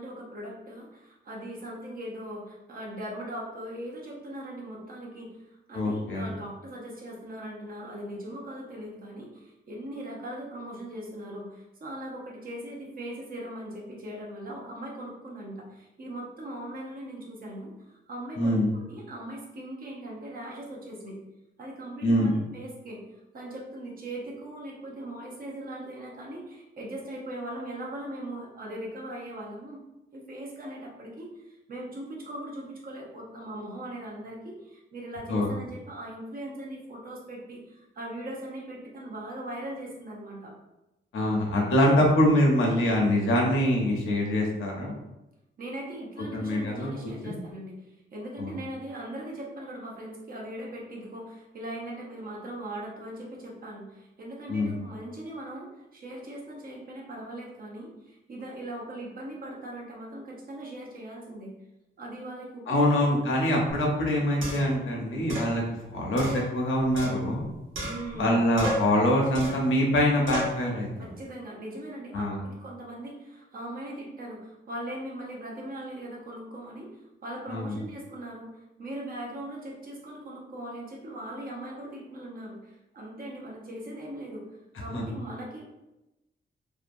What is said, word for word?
ఒక ప్రొడక్ట్ అది సంథింగ్ ఏదో ఆహ్, డెర్మడాక్ ఏదో చెప్తున్నారండి మొత్తానికి. అది ఓకే. ఆహ్, డాక్టర్ సజెస్ట్ చేస్తున్నారంటున్నారు. అది నిజమో కాదో తెలీదు కానీ ఎన్ని రకాలుగా ప్రమోషన్ చేస్తున్నారు. సో, అలాగ ఒకటి చేసేది ఫేస్ సీరమ్ అని చెప్పి చేయడం వల్ల ఒక అమ్మాయి కొనుక్కుందంట. ఇది మొత్తం ఆన్‌లైన్‌లోనే నేను చూసాను. ఆ అమ్మాయి హ్మ్. కొనుక్కుంది. ఆ అమ్మాయి స్కిన్‌కి ఏంటంటే ర్యాషెస్ వచ్చేసినాయి. అది కంప్లీట్‌గా హ్మ్. ఓన్లీ ఫేస్‌కే. తను చెప్తుంది చేతికో లేకపోతే మాయిశ్చరైజర్ లాంటిదైనా కానీ అడ్జస్ట్ అయిపోయేవాళ్ళం. ఎలాగోలా మేము అది రికవర్ అయ్యేవాళ్ళము. ఈ ఫేస్‌కి అనేటప్పటికి మేము చూపించుకొని కూడా చూపించుకోలేకపోతున్నాం మా మొహం అనేది అందరికి. మీరిలా చేశారని ఓకే. చెప్పి ఆ ఇన్‌ఫ్లుయెన్సర్‌ని ఫోటోస్ పెట్టి, ఆ వీడియోస్ అన్నీ పెట్టి తను బాగా వైరల్ చేసిందనమాట. ఆహా! అట్లాంటప్పుడు మీరు మళ్ళీ ఆ నిజాన్ని షేర్ జేస్తారా? నేనైతే ఇట్లాంటి సోషల్ విషయాలు మీడియాలో నిజాన్ని షేర్ చూసి? చేస్తానండి. ఎందుకంటే ఓహ్! నేనది అందరికీ చెప్పాను కూడా మా ఫ్రెండ్స్‌కి ఆ వీడియో పెట్టి ఇదిగో ఇలా అయిందంటే మీరు మాత్రం వాడొద్దు అని చెప్పి చెప్పాను. ఎందుకంటే అండి హ్మ్. ఒక మంచిని మనం షేర్ చేసినా చేయకపోయినా పర్వాలేదు కానీ, ఇద ఇలా ఒకళ్ళు ఇబ్బంది పడతారు అంటే మాత్రం ఖచ్చితంగా షేర్ చేయాల్సిందే. అది వాళ్ళకి అవునవును. ఉపయోగపడుతుంది. కానీ అప్పుడప్పుడు ఏమైతది అంటే అండి, వాళ్ళకి ఫాలోవర్స్ ఎక్కువగా ఉన్నారు. హ్మ్. వాళ్ళ ఫాలోవర్స్ అంతా మీ పైన బ్యాక్ ఫైర్ అయితరు. ఖచ్చితంగా. నిజమేనండి. ఆ! అప్పటికి కొంతమంది ఆ అమ్మాయిని తిట్టారు. వాళ్ళేం మిమ్మల్ని బ్రతిమిలాడలేదు గదా! కొనుక్కోమని. వాళ్ళ ఆ! ప్రమోషన్ చేసుకున్నారు. మీరు బ్యాక్‌గ్రౌండ్‌లో చెక్ చేసుకొని కొనుక్కోవాలి అని చెప్పి వాళ్ళు ఈ అమ్మాయిని కూడా తిట్టినోళ్ళున్నారు. అంతే అండి. మనం చేసేదేం లేదు. కాబట్టి మనకి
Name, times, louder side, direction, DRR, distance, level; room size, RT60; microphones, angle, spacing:
voice 1, 0.0-5.4 5.7-21.2 21.6-29.8 30.1-40.5 45.6-61.5 62.0-63.3 67.8-68.4 71.0-84.4 84.8-85.8, right 1 dB, 45° right, -2 dB, 0.7 m, -40 dB
voice 2, 5.7-6.3 18.4-18.7 22.0-22.3 35.3-35.5 41.1-44.9 46.3-46.9 47.2-47.3 48.4-48.5 54.5-54.8 62.7-65.6 65.9-67.4 68.2-70.9 72.1-72.4 77.5-77.7 84.9-85.0, left 1 dB, 75° left, -1 dB, 0.7 m, -24 dB
sound 1, 63.7-63.8 64.4-64.8 65.3-65.5 66.2-67.4 67.7-68.3 68.6-69.0 69.3-69.7 70.3-70.6, equal, 70° right, 1.1 m, -34 dB
2.7 x 2.2 x 2.6 m, 0.96 s
wide cardioid pair, 140°, 21 cm